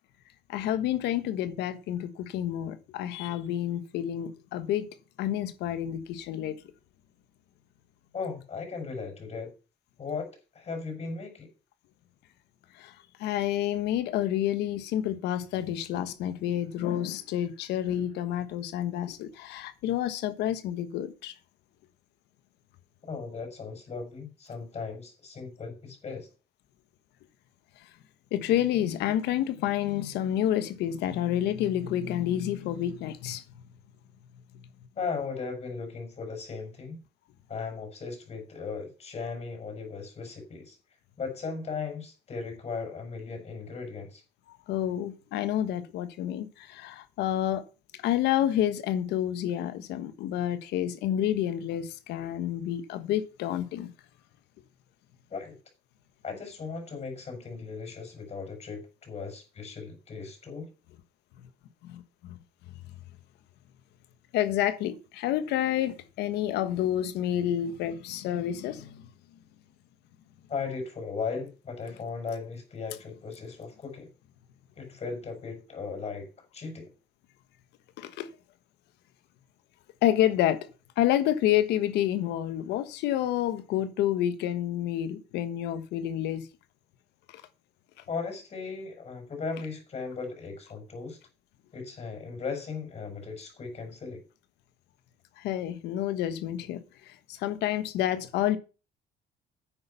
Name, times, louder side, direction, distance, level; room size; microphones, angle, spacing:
voice 1, 0.5-4.9 5.2-6.6 12.7-21.3 28.3-33.4 44.7-47.6 47.9-53.9 61.8-62.4 64.3-69.0 78.0-78.3 80.0-80.7 81.0-86.5 87.3-87.4 95.4-98.6, left 11 dB, 85° left, 1.3 m, -29 dB
voice 2, 8.1-9.5 10.0-10.3 10.5-11.5 23.1-26.3 35.0-37.0 37.5-40.8 41.2-44.2 55.3-55.5 56.2-60.7 70.5-74.1 74.8-76.3 76.5-76.9 88.1-91.2 91.7-94.2, left 5 dB, 40° left, 6.1 m, -37 dB
9.7 x 8.3 x 5.8 m
cardioid pair, 110°, 17 cm